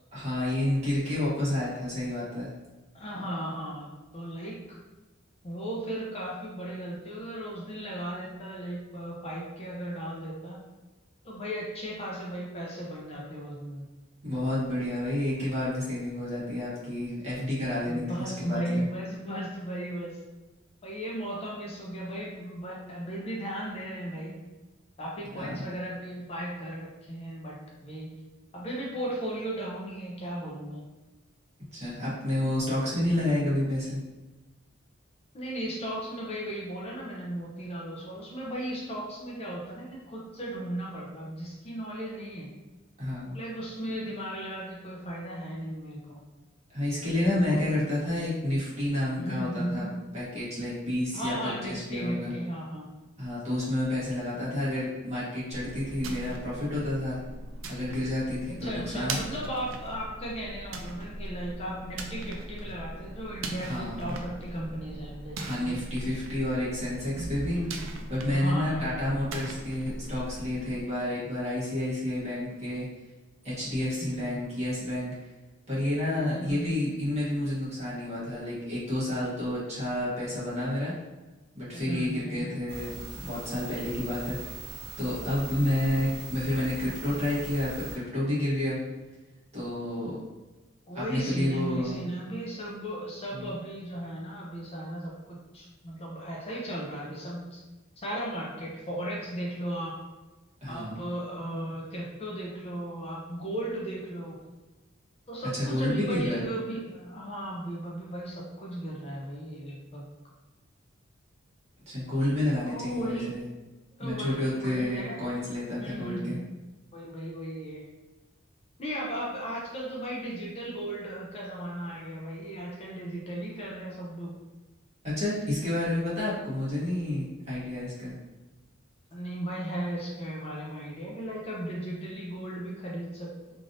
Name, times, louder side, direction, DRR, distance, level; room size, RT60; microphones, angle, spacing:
voice 1, 0.1-2.5 14.3-18.8 25.3-25.6 31.7-34.0 43.0-43.4 46.7-49.9 50.1-52.3 53.2-57.2 57.7-59.2 63.6-64.2 65.4-67.6 68.1-72.9 73.4-75.1 75.7-80.9 81.5-84.5 85.0-88.8 89.5-90.2 90.9-92.0 93.3-93.5 100.6-101.1 105.5-106.4 111.9-113.4 114.0-116.4 125.0-128.1, left 1 dB, 35° right, -8 dB, 1.2 m, -30 dB
voice 2, 2.9-3.9 4.1-4.8 5.4-10.6 11.2-13.9 17.9-20.2 20.8-24.4 25.0-28.1 28.5-30.8 35.3-42.5 43.3-46.2 47.5-47.7 49.2-49.9 51.1-52.9 58.6-65.8 67.4-67.9 68.3-68.9 74.0-74.4 76.4-76.8 81.7-82.5 90.9-97.6 98.0-100.0 100.7-104.4 105.3-110.0 112.6-113.3 114.0-115.2 115.7-116.4 116.9-117.9 118.8-124.3 129.1-133.5, right 1 dB, 30° left, -3 dB, 0.5 m, -36 dB
sound 1, 55.5-70.8, right 2 dB, 75° right, 0.4 m, -40 dB
sound 2, 82.7-87.9, right 3 dB, 55° right, 1.1 m, -41 dB
3.3 x 2.5 x 2.5 m, 1.2 s
head